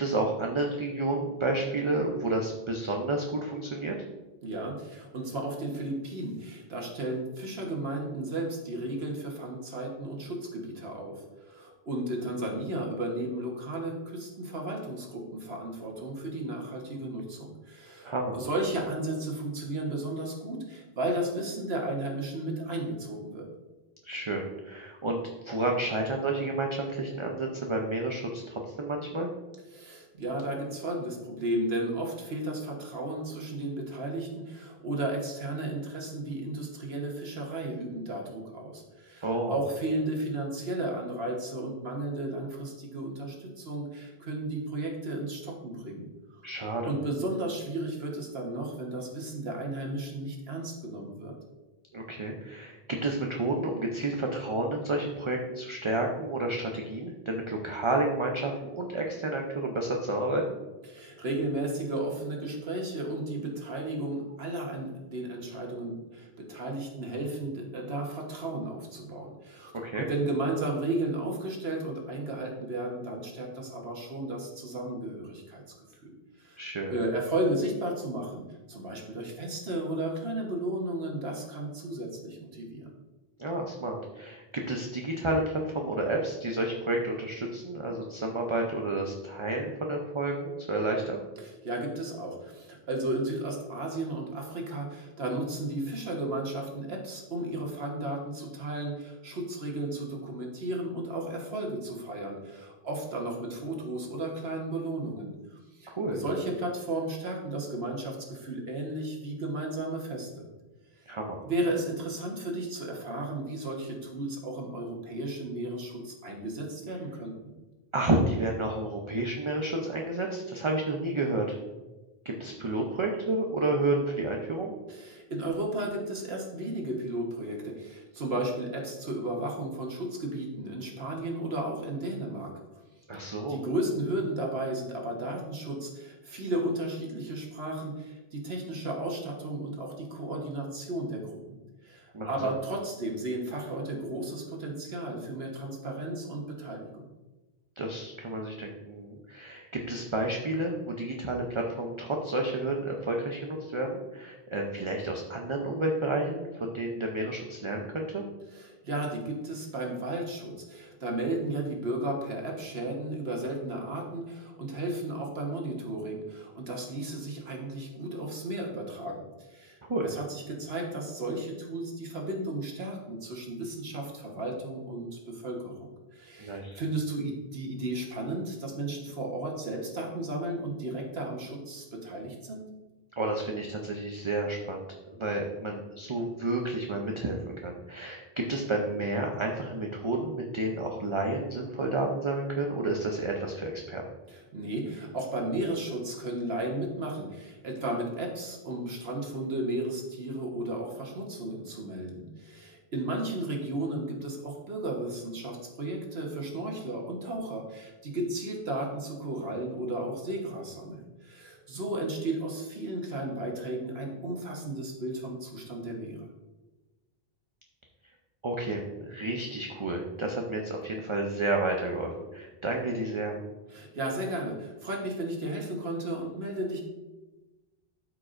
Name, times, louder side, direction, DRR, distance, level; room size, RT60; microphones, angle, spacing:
voice 1, 0.0-4.0 12.9-13.0 18.0-18.4 24.0-29.3 39.2-39.6 46.4-46.9 51.9-60.5 69.7-70.1 76.6-76.9 83.4-91.2 105.9-106.2 111.1-111.4 117.9-121.6 122.2-124.7 133.1-133.6 142.1-142.3 147.8-158.2 169.8-170.1 176.4-176.8 183.2-194.0 218.4-223.4, right 2 dB, 35° right, 1 dB, 0.6 m, -31 dB
voice 2, 4.4-23.5 29.7-46.4 46.8-51.3 60.9-75.6 76.0-76.1 76.4-78.4 78.7-82.9 91.4-110.4 111.4-117.3 124.9-132.5 133.2-141.6 141.8-147.1 158.5-169.8 170.0-182.6 194.3-216.2 223.7-226.8, right 1 dB, 80° right, 0 dB, 1.5 m, -34 dB
12.5 x 4.8 x 2.6 m, 1.1 s
omnidirectional pair, 1.0 m